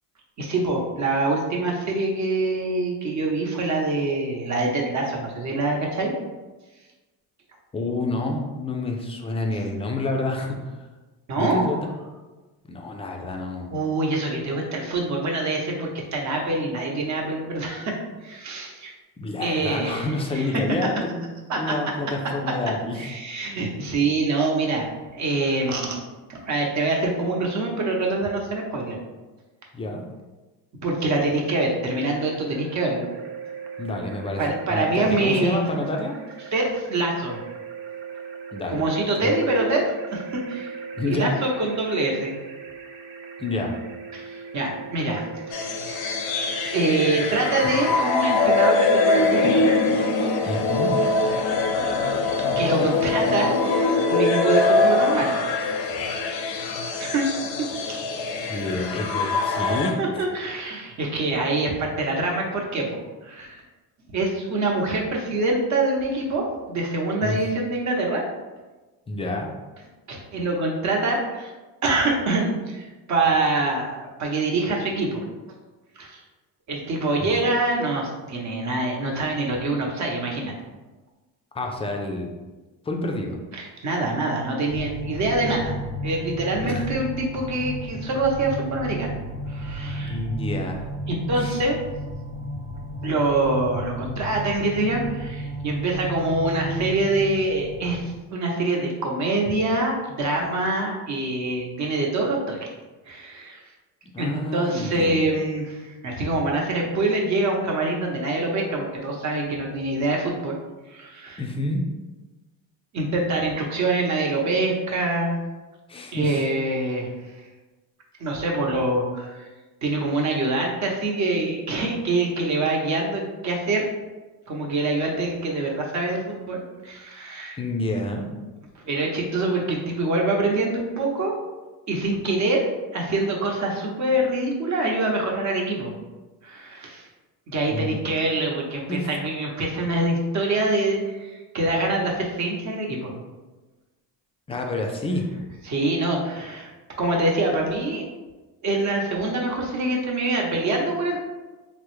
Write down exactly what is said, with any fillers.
Y sí, po, la última serie que, que yo vi fue la de la de Ted Lasso, no sé si la cachai. Uh, no, no me suena ni el nombre, la verdad. ¿De qué ¿No? trata? No, la verdad no. Uy, eso que te gusta el fútbol. Bueno, debe ser porque está en Apple y nadie tiene Apple, en verdad. La verdad no, Eh, no sabía ni que había una plataforma de Apple. sí, no, mira. eh, a ver, te voy a hacer como un resumen, pero tratando de no hacer spoiler. Ya, Porque la tenéis que ver. Terminando esto, tenéis que verlo. dale, me parece. Para, para mí es Anotate, ¿cómo se llama mi para anotarla? Ted Lasso. Como Dale, osito Teddy, pero Ted y ya, Lasso con doble S. ya, Ya, mira. Eh, trata de un entrenador de fútbol ujú, que lo contrata un equipo de fútbol normal. eh, eh, sí, Es que ahí es parte de la trama, ¿por qué? Po? Es una mujer presidenta de un equipo de segunda división de Inglaterra ya, y lo contrata para pa que dirija su equipo. El tipo llega, no tiene nada, no sabe ni lo que es un offside, imagínate. ah, o sea, el full perdido. Nada, nada, no tenía idea de nada. Es literalmente un tipo que, que solo hacía fútbol americano. Ya, Entonces lo, lo contratan, qué sé yo, y empieza como una serie de. Es una serie de comedia, drama, y tiene de todos los toques. ah, entiendo. Entonces, así como para hacer spoilers, llega a un camarín donde nadie lo pesca porque todos saben que no tiene idea de fútbol. Ujú. Intenta dar instrucciones, nadie lo pesca. Eh, no sé, por lo. Tiene como un ayudante así que, que, que- que le va guiando qué hacer. Como que el ayudante es el que de verdad sabe de fútbol. Ya, Pero es chistoso porque el tipo igual va aprendiendo un poco y sin querer, haciendo cosas súper ridículas, ayuda a mejorar al equipo. Y ahí tenéis que verlo porque empieza, empieza una historia de que da ganas de hacerse hincha del equipo. ah, pero así. Sí, no. Como te decía, para mí es la segunda mejor serie que he visto en mi vida, peleando por el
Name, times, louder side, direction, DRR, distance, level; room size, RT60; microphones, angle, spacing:
voice 1, 0.4-6.1 11.3-11.7 13.7-18.9 19.4-20.1 20.3-20.6 21.5-21.7 23.0-26.0 26.3-29.0 30.8-33.0 34.4-35.6 36.5-37.4 38.7-40.7 41.1-42.3 44.1-45.3 45.8-46.1 46.7-49.7 52.6-55.3 57.0-57.2 57.6-57.7 60.0-63.6 64.1-68.2 70.1-71.5 71.8-75.2 76.0-76.2 76.7-80.5 83.5-85.8 86.0-89.1 89.5-90.2 91.1-91.8 93.0-102.7 103.1-103.6 104.2-110.6 110.9-111.4 112.9-115.4 116.1-117.1 118.2-119.5 119.8-123.9 124.5-127.6 128.8-131.4 131.9-132.7 132.9-135.9 136.4-137.1 137.5-143.1 145.6-146.7 147.0-148.0 148.6-151.2, right 2 dB, 45° right, -1 dB, 0.8 m, -25 dB
voice 2, 7.7-10.6 11.4-11.9 12.7-13.7 19.2-23.1 29.7-30.0 33.8-36.2 38.5-38.8 39.2-39.3 41.0-41.3 43.4-43.8 50.4-50.9 58.5-60.0 67.2-67.4 69.1-69.5 77.2-77.3 81.5-82.3 82.9-83.4 86.6-86.9 90.0-90.9 91.4-91.6 104.1-105.2 111.4-111.8 115.9-116.4 127.6-128.3 137.7-138.0 138.9-139.1 144.5-145.3, left 2 dB, 15° left, 2 dB, 0.3 m, -28 dB
sound 1, 31.8-49.8, right 5 dB, 75° right, 0.6 m, -39 dB
sound 2, 45.5-59.9, left 3 dB, 75° left, 0.6 m, -23 dB
sound 3, 84.7-98.0, right 1 dB, 10° right, 0.9 m, -33 dB
3.4 x 2.1 x 3.0 m, 1.2 s
cardioid pair, 95°, 42 cm